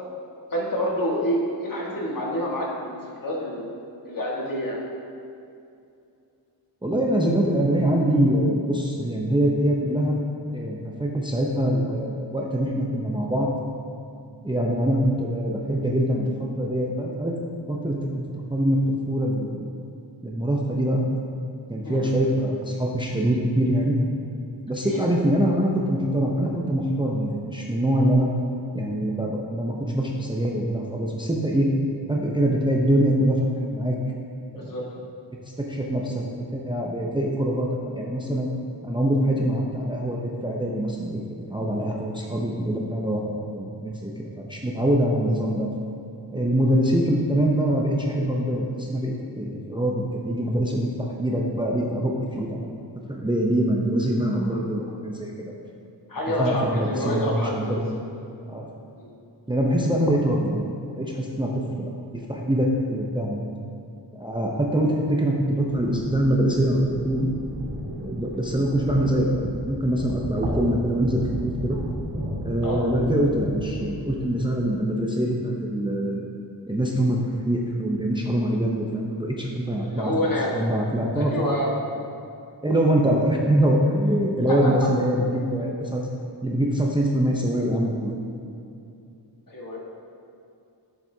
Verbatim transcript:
فانت برضو ايه ايه الحاجات اللي معلمه معاك من ذكريات ال- الاعداديه يعني؟ والله انا ذكريات الاعداديه عندي، آه، بص يعني هي هي كلها. آه، انا فاكر ساعتها الوقت اللي احنا كنا مع بعض. يعني انا كنت ب- بحب جدا الفتره ديت بقى، عارف، فتره انتقال من الطفوله لل- للمراهقه دي بقى. كان فيها مم. شويه اصحاب مش حلوين كتير يعني. بس انت اكيد. عارفني، انا انا كنت محترم، انا كنت محترم يعني، مش من النوع اللي انا يعني ب- ب- ما ما كنتش بشرب سجاير وبتاع خالص. بس انت ايه، فجاه كده بتلاقي الدنيا كلها فتحت معاك، بالظبط. بتستكشف نفسك بتاع، بتلاقي خروجاتك يعني مثلا. انا عمري في حياتي ما قعدت على قهوه غير في اعدادي مثلا، ايه اقعد على قهوه واصحابي يقولوا لك تعالى نقعد على القهوه وحاجات زي كده، فمش متعود على النظام ده. المدرسين في الكلام بقى ما بقتش احب انضرب، بحس ان انا بقيت راجل كده، يجي مدرس يقول لي افتح ايدك بقى، بقيت ابق فيه بقى، افتح ايديا ليه، ما اديله زي ما انا ضربه وحاجات زي كده. حاجه ازعق في بشعه كده ان هو المدرسين يضرب عشان حد. المدرس. آه. لان انا بحس بقى انا بقيت راجل بقى، ما بقتش حاسس ان انا طفل بقى يفتح ايدك وبتاع. آه، حتى وانت تفتكر انا كنت بطلع الاذاعه المدرسيه على طول. ب- بس انا ما كنتش بعمل زيك بقى، كنت ممكن مثلا اطلع اقول كلمه كده وانزل خفيف كده. آه اه. بعد كده قلت لا، مش قلت الاذاعه المدرسيه دي بتاعت ال- الناس اللي هم الدحيح واللي بيعملوا شعرهم على جنب وفاهم، ما بقتش احب اللي اطلع هو انا خالص، بقيت بعت لا تقف. ايوه. ايه اللي هو انت بقى اللي هو اللي هو الناس اللي هي بتجيب تسعة، اللي بيجيب تسعة وتسعين في المية ثانويه العامه دي. ايوه.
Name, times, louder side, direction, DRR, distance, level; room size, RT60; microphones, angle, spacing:
voice 1, 0.5-3.7 4.0-4.8 21.8-22.0 24.8-25.0 34.6-34.8 54.3-54.5 56.1-57.6 58.0-58.1 59.0-59.1 72.6-72.8 79.8-80.6 81.1-81.7 89.5-89.8, equal, 50° left, -3 dB, 1.6 m, -27 dB
voice 2, 6.8-10.1 10.5-13.5 14.4-17.3 17.7-18.8 19.1-19.7 20.2-21.0 21.7-24.0 24.7-28.3 28.7-31.7 32.1-33.4 33.7-33.9 34.5-34.7 35.6-36.2 36.5-38.5 38.8-41.2 41.5-45.7 46.3-52.7 53.1-55.5 56.3-57.8 58.5-58.7 59.5-61.5 61.8-61.9 62.3-63.4 64.1-67.3 68.0-71.8 72.4-76.2 76.7-80.1 80.5-81.3 82.6-86.0 86.4-88.1, right 1 dB, 10° right, -2 dB, 0.6 m, -24 dB
Under Water Breathing, 65.5-74.8, right 1 dB, 25° right, 1.3 m, -34 dB
11.0 x 7.5 x 2.7 m, 2.6 s
wide cardioid pair, 130°, 44 cm